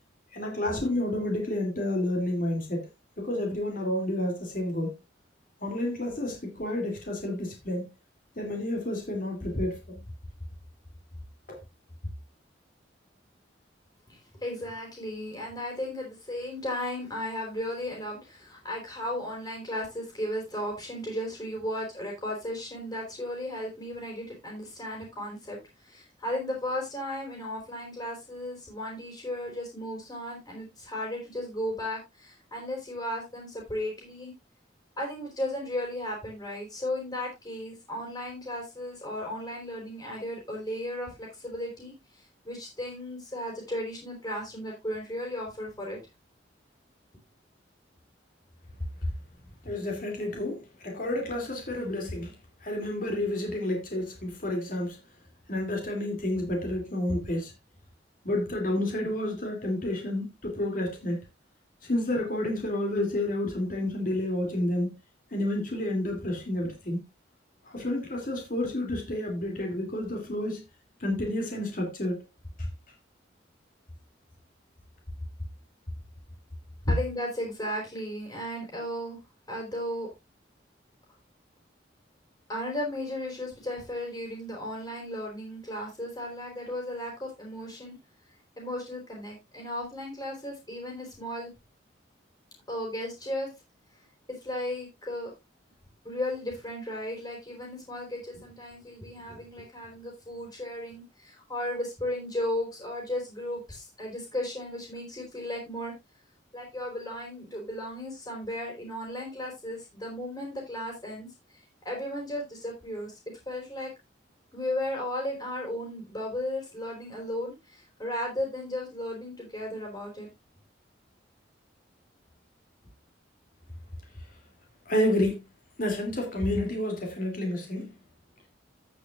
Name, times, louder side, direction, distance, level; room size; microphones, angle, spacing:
voice 1, 0.3-2.9 3.2-4.9 5.6-7.9 8.4-10.0 11.5-11.6 49.6-52.3 52.6-55.0 55.5-57.5 58.2-61.2 61.8-64.9 65.3-67.0 67.6-70.6 71.0-72.2 72.6-72.7 124.9-125.4 125.8-127.9, left 1 dB, 45° left, 2.7 m, -30 dB
voice 2, 14.1-25.6 25.8-34.3 35.0-41.9 42.4-46.0 76.9-79.2 79.5-80.1 82.5-88.0 88.6-91.5 92.7-93.5 94.4-95.3 96.0-105.9 106.5-111.3 111.8-113.1 113.5-113.9 114.5-120.3, left 1 dB, 20° left, 4.2 m, -35 dB
15.5 x 6.2 x 2.4 m
head